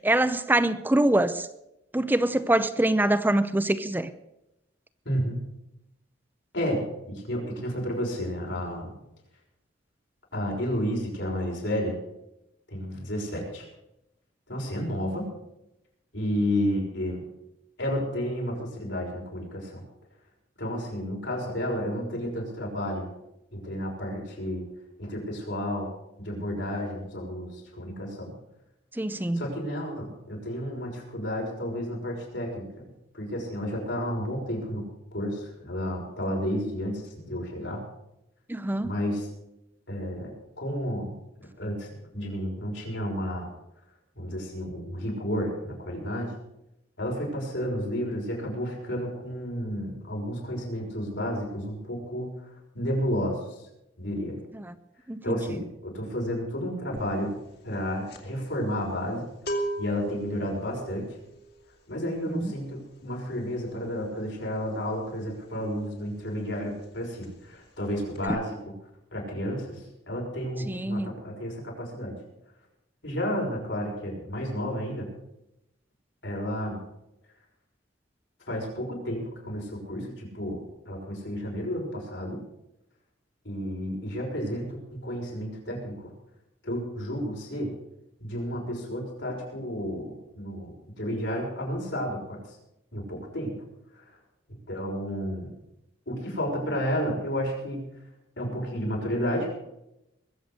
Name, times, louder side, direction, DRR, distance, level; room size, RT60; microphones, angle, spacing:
voice 1, 0.0-1.5 1.9-4.1 29.0-29.4 38.5-38.9 54.5-54.7 55.1-55.4 62.3-62.5 70.7-71.1, right 1 dB, 10° right, 11 dB, 0.6 m, -24 dB
voice 2, 5.0-5.4 6.5-8.9 10.3-12.0 12.7-13.7 14.5-15.3 16.1-17.3 17.8-19.8 20.6-23.1 23.5-24.6 25.0-25.9 26.2-28.3 29.3-32.8 33.1-37.8 38.8-39.3 39.9-41.1 41.6-43.5 44.2-46.3 47.0-52.3 52.7-53.6 54.0-54.4 55.2-61.1 61.9-68.7 69.1-72.1 73.0-75.1 76.2-76.8 78.5-82.4 83.4-86.1 86.6-87.7 88.2-92.4 92.9-93.6 94.5-95.5 96.1-97.9 98.4-99.5, equal, 80° left, -1 dB, 6.0 m, -31 dB
sound 1, 57.0-57.2 57.5-66.1 66.3-66.6 66.8-67.7 67.9-68.3, right 2 dB, 60° left, 2.6 m, -38 dB
21.5 x 7.9 x 6.6 m, 0.86 s
head